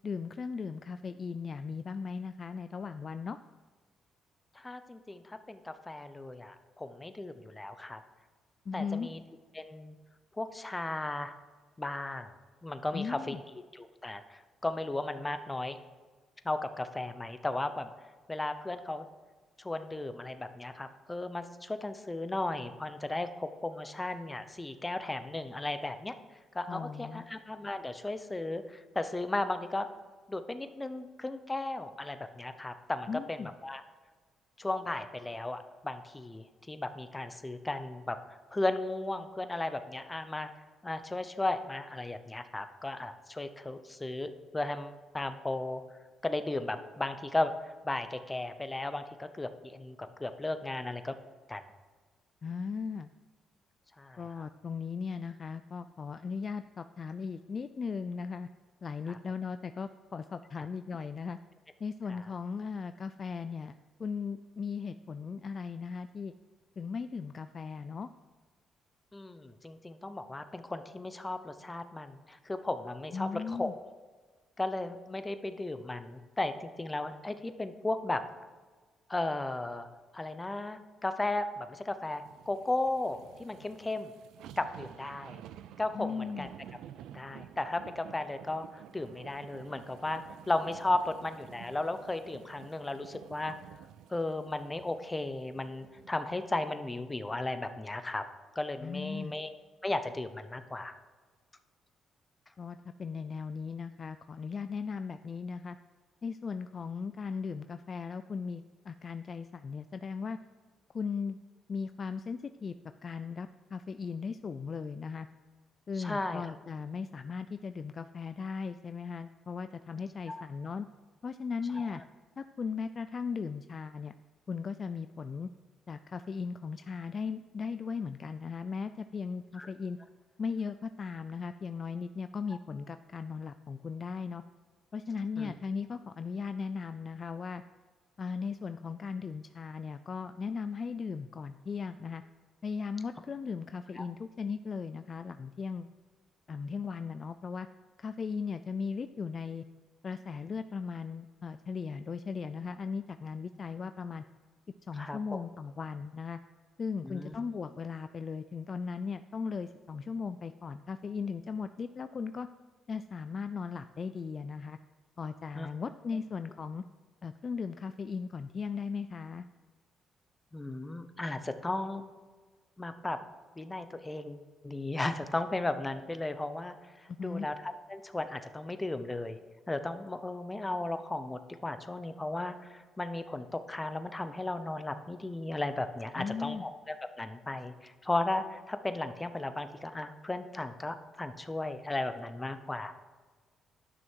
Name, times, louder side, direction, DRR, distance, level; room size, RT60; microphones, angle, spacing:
voice 1, 0.0-3.4 8.7-9.1 12.9-13.4 26.7-27.3 33.1-33.5 52.4-53.1 54.2-58.5 58.8-61.4 61.8-66.3 66.8-68.1 73.1-73.7 85.9-86.5 98.8-99.4 102.6-105.8 106.2-110.4 110.9-111.4 111.7-112.7 113.0-115.3 115.9-120.9 121.2-122.0 122.4-124.1 124.5-125.5 125.9-130.0 130.4-134.4 134.9-137.6 138.2-142.2 142.6-145.9 146.5-147.7 148.0-149.6 150.0-154.2 154.9-156.4 156.8-162.5 162.9-164.8 165.2-166.8 167.2-169.5 177.1-177.5 186.2-186.7, left 5 dB, 40° left, 10 dB, 0.3 m, -37 dB
voice 2, 4.5-8.0 8.7-9.2 9.5-10.0 10.4-11.3 11.8-12.3 12.6-13.4 13.7-15.8 16.4-19.1 19.6-26.1 26.5-29.9 30.3-33.8 34.6-40.5 40.8-45.8 46.2-51.2 51.5-51.6 54.0-54.5 59.1-59.2 62.1-62.2 69.1-73.7 74.6-78.2 79.1-79.9 80.1-84.1 84.6-85.4 85.8-86.5 87.1-93.6 94.1-98.2 98.5-99.5 99.8-100.9 116.0-116.4 120.3-120.4 121.7-122.0 129.6-129.7 135.4-135.5 144.0-144.1 155.0-155.4 157.0-157.4 165.5-165.7 170.5-172.0 172.8-173.2 173.6-179.4 179.7-193.0, left 2 dB, 15° left, 10 dB, 0.8 m, -35 dB
Loud Thunderclap, 82.1-96.6 97.0-97.1, right 10 dB, 85° right, 0.4 m, -52 dB
11.0 x 6.2 x 4.6 m, 1.4 s
cardioid pair, 90°, 0 cm